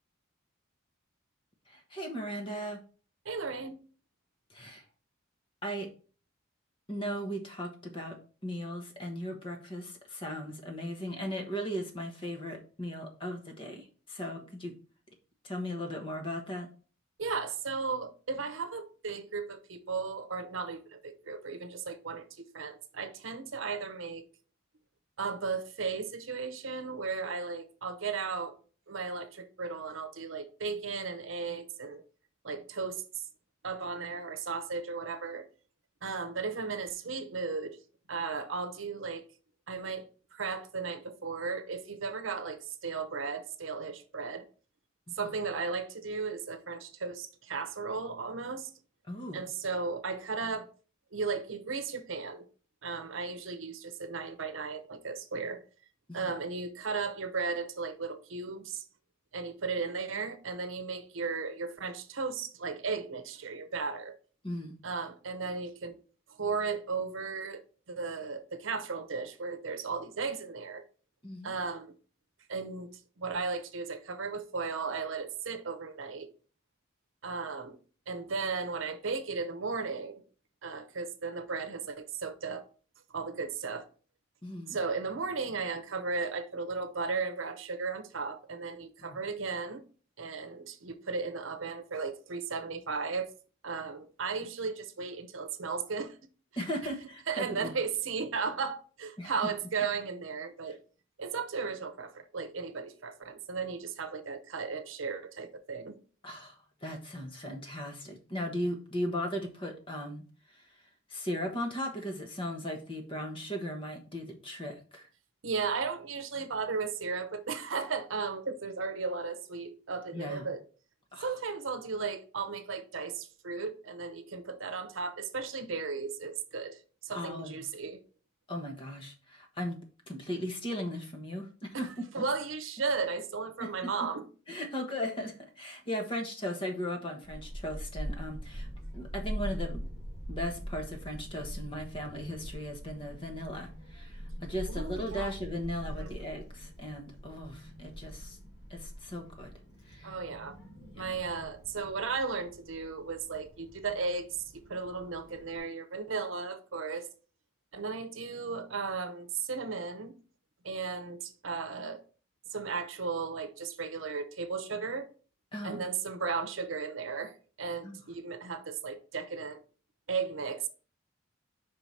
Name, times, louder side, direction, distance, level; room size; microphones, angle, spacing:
voice 1, 1.7-2.8 4.5-4.8 5.6-5.9 6.9-14.7 15.4-16.7 45.1-45.3 49.1-49.4 56.1-56.3 64.4-64.7 71.2-71.5 84.4-84.8 89.0-89.2 96.6-97.7 99.2-99.3 100.7-100.8 106.2-110.7 111.1-115.1 120.1-120.5 121.1-121.3 127.1-127.6 128.5-129.8 130.1-131.9 132.2-132.3 133.6-133.7 134.5-138.7 138.9-139.8 140.3-148.4 148.7-149.5 149.8-150.2 151.0-151.2 165.5-165.8 167.8-168.0, equal, 25° left, 1.2 m, -37 dB
voice 2, 3.2-3.8 17.2-24.2 25.2-28.6 28.9-32.0 32.4-33.0 33.6-35.5 36.0-37.8 38.1-39.2 39.7-44.5 45.1-48.7 49.3-50.7 51.1-52.4 52.8-55.6 56.1-58.8 59.3-64.2 64.8-66.0 66.4-67.6 67.9-70.8 71.4-71.9 72.5-72.9 73.2-76.3 77.2-77.8 78.1-80.2 80.6-82.7 83.1-83.9 84.7-89.8 90.2-93.3 93.6-96.2 97.3-100.8 101.2-105.9 115.4-120.6 121.2-128.0 131.7-131.9 132.1-134.2 144.7-145.3 146.0-146.3 150.0-150.6 150.9-157.1 157.7-160.2 160.6-162.0 162.5-165.1 165.6-169.6 170.1-170.7, right 4 dB, 80° right, 0.8 m, -35 dB
Child speech kid speaking / Wind, 137.2-155.6, equal, 50° left, 2.4 m, -43 dB
5.4 x 4.8 x 4.1 m
head